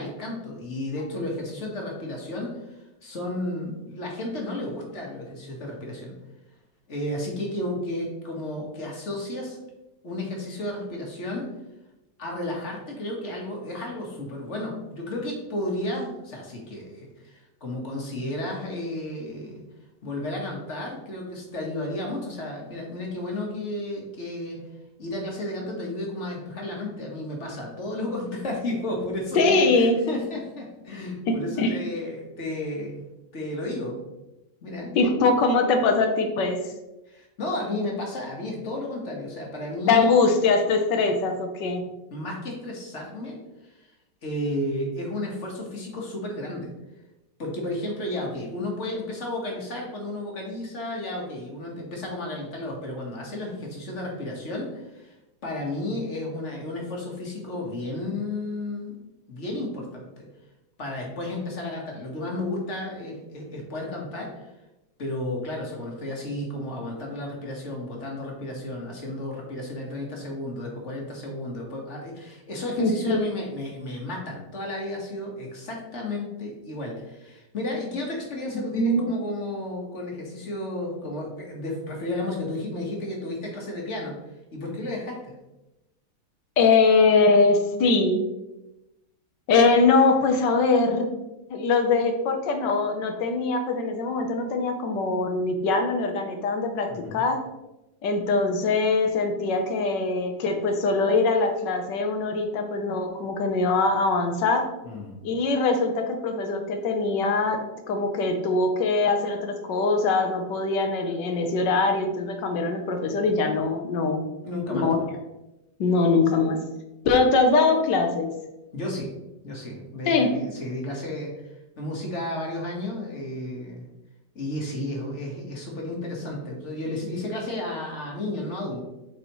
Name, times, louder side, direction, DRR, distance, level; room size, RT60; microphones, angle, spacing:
voice 1, 0.0-6.2 6.9-9.6 10.0-11.5 12.2-19.6 20.0-24.6 25.0-33.0 33.3-34.0 34.6-35.0 37.1-40.1 42.1-43.4 43.6-43.9 44.2-46.7 47.4-55.1 55.4-59.0 59.3-60.3 60.8-64.5 65.0-84.2 84.5-85.4 96.9-97.2 104.8-105.1 114.4-115.0 118.7-119.1 119.4-123.9 124.3-128.8, left 1 dB, 45° left, -1 dB, 1.5 m, -33 dB
voice 2, 29.3-29.9 31.3-31.8 34.9-36.6 39.9-41.8 72.8-73.2 78.5-79.2 86.6-88.3 89.5-91.1 91.5-97.4 98.0-104.6 105.2-107.6 107.9-114.3 114.7-115.0 115.8-116.6 117.0-118.3 120.1-120.3, left 3 dB, 75° left, 5 dB, 1.5 m, -22 dB
7.9 x 4.2 x 3.0 m, 0.98 s
omnidirectional pair, 1.9 m